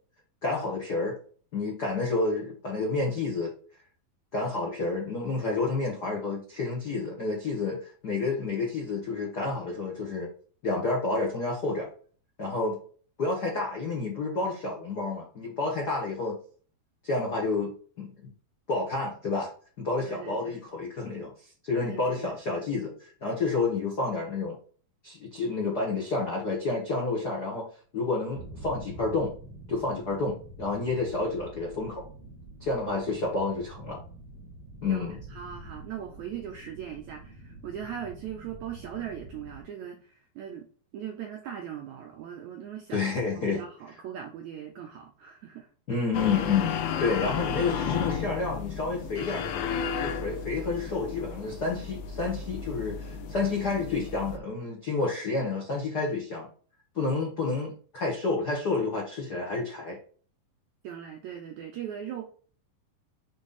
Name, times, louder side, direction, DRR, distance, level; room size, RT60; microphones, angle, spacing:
voice 1, 0.4-1.2 1.5-3.5 4.3-10.3 10.6-11.9 12.4-12.8 13.2-16.4 17.0-18.3 18.7-19.5 19.8-21.3 21.6-22.9 23.2-24.6 25.0-27.7 27.9-29.3 29.7-32.0 32.6-34.0 34.8-35.2 42.9-43.6 45.9-49.7 50.0-56.5 56.9-60.0, left 3 dB, 70° left, -2 dB, 0.9 m, -29 dB
voice 2, 20.0-20.6 21.7-22.3 34.9-40.7 40.9-43.0 43.5-45.7 47.7-47.9 60.8-62.3, right 9 dB, 80° right, 4 dB, 1.6 m, -39 dB
sound 1, 28.4-39.6, right 2 dB, 5° left, 0.7 m, -46 dB
sound 2, 46.1-54.4, left 7 dB, 85° left, 2.6 m, -33 dB
7.9 x 3.4 x 4.0 m, 0.43 s
omnidirectional pair, 4.1 m